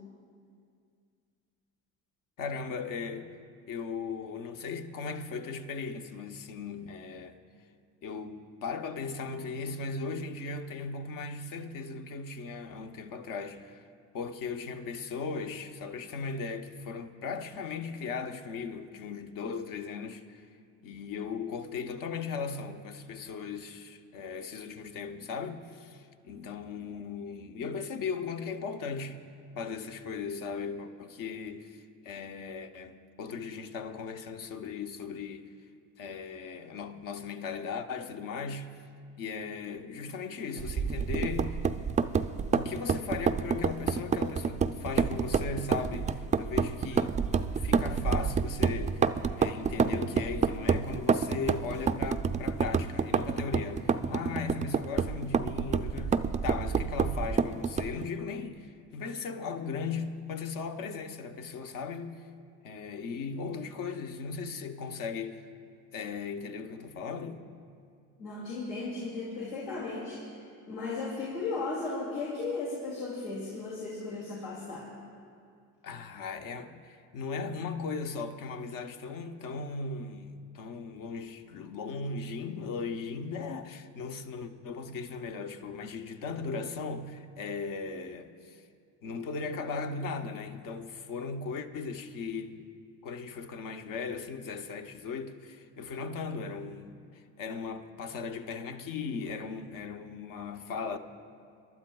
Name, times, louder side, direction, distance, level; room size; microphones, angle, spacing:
voice 1, 2.4-3.4 3.7-7.4 8.0-13.9 14.1-20.5 20.8-29.2 29.5-35.4 36.0-38.7 39.2-41.6 42.5-47.2 47.6-49.1 49.4-62.2 62.6-65.4 65.9-67.5 75.8-88.6 89.0-92.6 93.0-101.0, left 5 dB, 60° left, 1.0 m, -37 dB
sound 1, 40.6-58.1, right 6 dB, 20° right, 0.3 m, -29 dB
voice 2, 68.2-70.4 70.7-74.9, left 3 dB, 80° left, 2.7 m, -36 dB
27.0 x 12.0 x 2.3 m
supercardioid pair, 90°, 36 cm